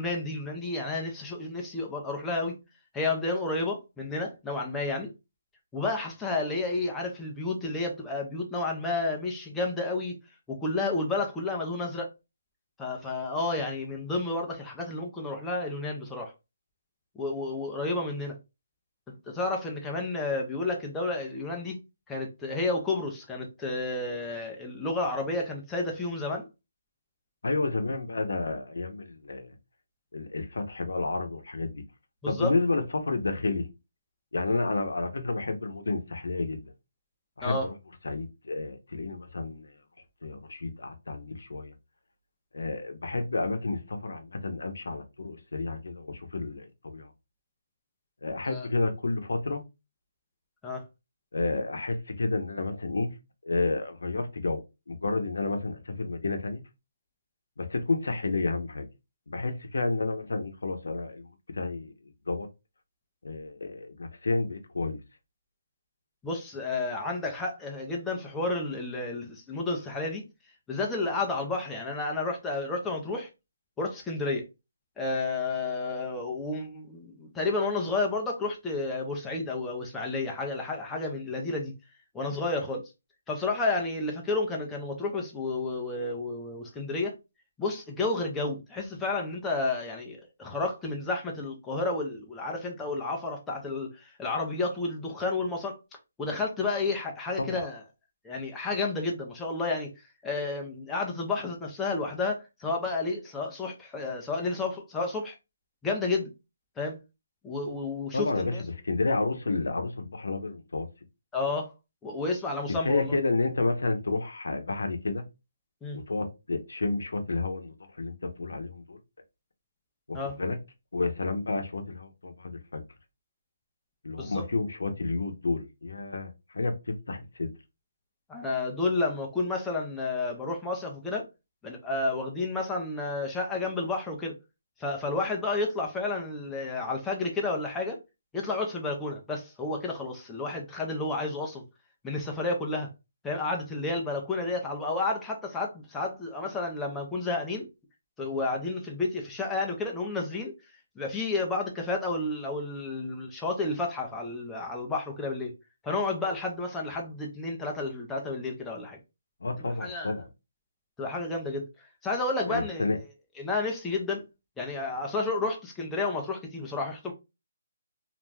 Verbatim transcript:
اليونان دي اليونان دي يعني انا نفسي شو... نفسي اروح لها قوي. هي مبدئيا قريبه مننا نوعا ما يعني، وبقى حاسها اللي هي ايه، عارف البيوت اللي هي بتبقى بيوت نوعا ما مش جامده قوي، وكلها والبلد كلها مدهون ازرق. ف فا اه يعني من ضمن برضك الحاجات اللي ممكن نروح لها اليونان بصراحه، و- و- وقريبه مننا. تعرف ان كمان آه، بيقول لك الدوله اليونان دي كانت هي وقبرص كانت آه، اللغه العربيه كانت سايده فيهم زمان. ايوه تمام بقى، ده ايام ال- ال- الفتح بقى العربي والحاجات دي. طب بالظبط. بالنسبه للسفر الداخلي، يعني انا انا على فكره بحب المدن الساحليه جدا. احب اه. اروح بورسعيد، آه، تلاقيني مثلا رحت رشيد، قعدت على النيل شويه. آه، بحب اماكن السفر عامه، امشي على الطرق السريعه كده واشوف ال- الطبيعه. آه، احب اه. كده كل فتره اه. آه، احس كده ان انا مثلا ايه، آه، غيرت جو، مجرد ان انا مثلا اسافر مدينه تانية، بس تكون ساحليه اهم حاجه. بحس فيها ان انا مثلا ايه، خلاص انا المود بتاعي اتظبط، آه، نفسيا بقيت كويس. بص، آه، عندك حق جدا في حوار ال- ال- المدن الساحليه دي، بالذات اللي قاعده على البحر. يعني انا انا رحت رحت مطروح ورحت اسكندريه. آه، وتقريبا وانا صغير برضك رحت بورسعيد او او اسماعيليه، حاجه حاجه حاجه من اللذيذه دي وانا صغير خالص. فبصراحه يعني اللي فاكرهم كانوا كانوا مطروح وس- و- و- و- واسكندريه. بص، الجو غير الجو، تحس فعلا ان انت يعني خرجت من زحمه القاهره وال- والعارف انت والعفره بتاعت ال- العربيات والدخان والمصانع، ودخلت بقى ايه ح- حاجه طبعا. كده، يعني حاجه جامده جدا ما شاء الله يعني. آم، قعده البحر ذات نفسها لوحدها، سواء بقى ليل سواء صبح، آه، سواء ليل سواء سواء صبح، جامده جدا. فاهم؟ و- و- طبعا وشفت يا باشا، الناس. ده اسكندريه عروس ال- عروس البحر الابيض المتوسط. اه. و- واسم على مسمى كفايه والله. كده ان انت مثلا تروح بحري كده، مم. وتقعد تشم شويه الهواء النضاف اللي انت بتقول عليهم دول، واخد اه. بالك؟ ويا سلام بقى شويه الهواء بتوع بعد الفجر، اللي هم بالظبط. فيهم شويه اليود دول، يا حاجه بتفتح الصدر. انا دول لما اكون مثلا آه، بروح مصيف وكده، بنبقى واخدين مثلا آه، شقه جنب البحر وكده. ف- فالواحد بقى يطلع فعلا ال- على الفجر كده ولا حاجه، يطلع يقعد في البلكونه، بس هو كده خلاص الواحد خد اللي هو عايزه اصلا من السفريه كلها. فاهم؟ قعده اللي هي البلكونه ديت على، او قعده حتى ساعات ساعات مثلا لما نكون زهقانين ف- وقاعدين في البيت في الشقه يعني وكده، نقوم نازلين. بيبقى في بعض الكافيهات او ال- او الشواطئ اللي فاتحه على ال- على البحر وكده بالليل، فنقعد بقى لحد مثلا لحد اتنين تلاتة تلاتة بالليل كده ولا حاجه. اه تبقى طبعا حاجه طبعا. تبقى حاجه جامده جدا. بس عايز اقول لك بقى ان ان السنه. إن انا نفسي جدا يعني اصلا رحت اسكندريه ومطروح كتير بصراحه. رحت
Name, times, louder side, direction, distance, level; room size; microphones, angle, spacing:
voice 1, 0.0-2.5 2.9-5.1 5.7-10.2 10.5-12.1 12.8-16.3 17.2-18.4 19.1-21.8 22.1-26.5 32.2-32.5 37.4-37.7 48.5-48.7 50.6-50.8 66.2-70.2 70.7-73.3 73.8-74.5 75.0-81.7 82.1-82.8 83.3-87.2 87.6-95.8 96.2-97.8 98.2-99.9 100.2-105.3 105.8-106.3 106.8-107.0 107.4-108.6 111.3-111.7 112.0-113.2 115.8-116.0 120.1-120.3 124.2-124.4 128.3-131.2 131.6-134.3 134.8-138.0 138.3-141.6 142.0-142.9 143.2-147.7 148.2-150.5 151.0-155.5 155.8-159.0 159.6-160.2 161.0-161.7 162.0-162.9 163.4-164.2 164.6-167.1, left 3 dB, 5° left, 0.4 m, -31 dB
voice 2, 27.4-29.5 30.1-31.8 32.3-33.7 34.3-36.6 37.4-37.7 38.0-39.8 40.2-41.7 42.5-47.1 48.2-49.6 51.3-53.1 53.4-54.6 54.9-56.6 57.6-58.9 59.3-61.9 62.3-62.5 63.2-65.0 97.4-97.6 108.1-110.9 112.7-115.3 115.9-119.0 120.1-120.6 120.9-122.8 124.0-127.5 159.4-160.3 162.5-163.0, left 3 dB, 90° left, 0.6 m, -30 dB
2.4 x 2.2 x 3.2 m
hypercardioid pair, 170°, 0 cm